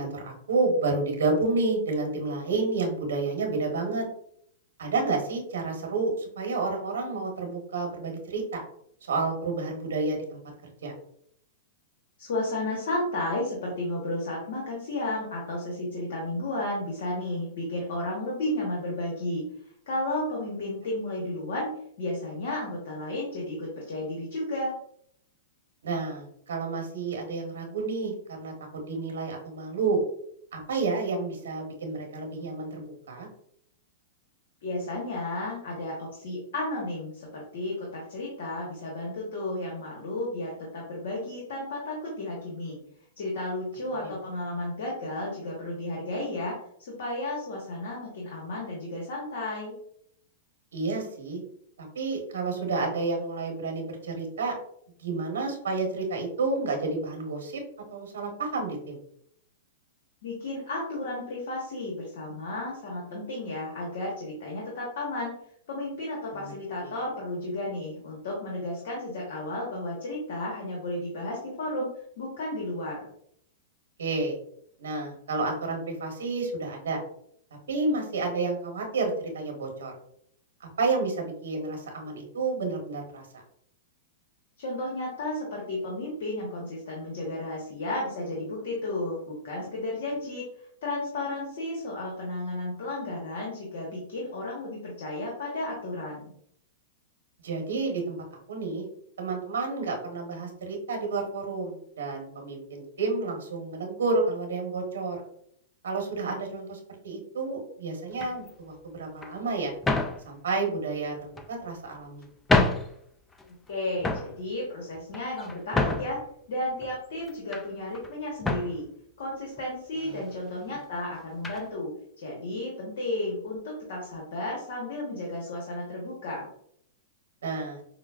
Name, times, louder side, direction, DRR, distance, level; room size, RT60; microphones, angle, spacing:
voice 1, 0.0-4.0 4.8-8.6 9.1-10.4 10.8-10.9 25.8-30.0 30.5-33.3 44.0-44.1 50.7-51.4 51.9-54.5 55.0-57.6 57.9-59.0 66.3-66.5 66.8-66.9 74.0-74.4 74.8-77.0 77.7-79.9 80.6-83.2 97.4-98.2 98.5-98.9 99.2-105.2 105.8-109.7 110.2-112.3 120.0-120.2 127.4-127.8, right 3 dB, 85° right, 2 dB, 1.1 m, -30 dB
voice 2, 12.2-19.4 19.9-21.7 22.0-24.7 34.6-42.8 43.2-46.6 46.9-49.8 60.2-65.3 65.7-71.9 72.2-73.1 84.6-90.5 90.8-96.3 113.7-116.2 116.5-118.9 119.2-126.5, left 1 dB, 70° left, -2 dB, 1.0 m, -33 dB
sound 1, 108.1-108.5 109.2-109.3 109.8-110.2 111.2-111.8 112.2-112.3 112.5-112.9 113.3-113.7 114.0-114.3 114.9-116.2 116.8-117.7 117.9-118.1 118.4-118.8 119.6-119.7 120.0-120.2 121.4-121.7, left 2 dB, 10° left, 0.3 m, -28 dB
4.9 x 2.0 x 2.4 m, 0.68 s
hypercardioid pair, 130°, 0 cm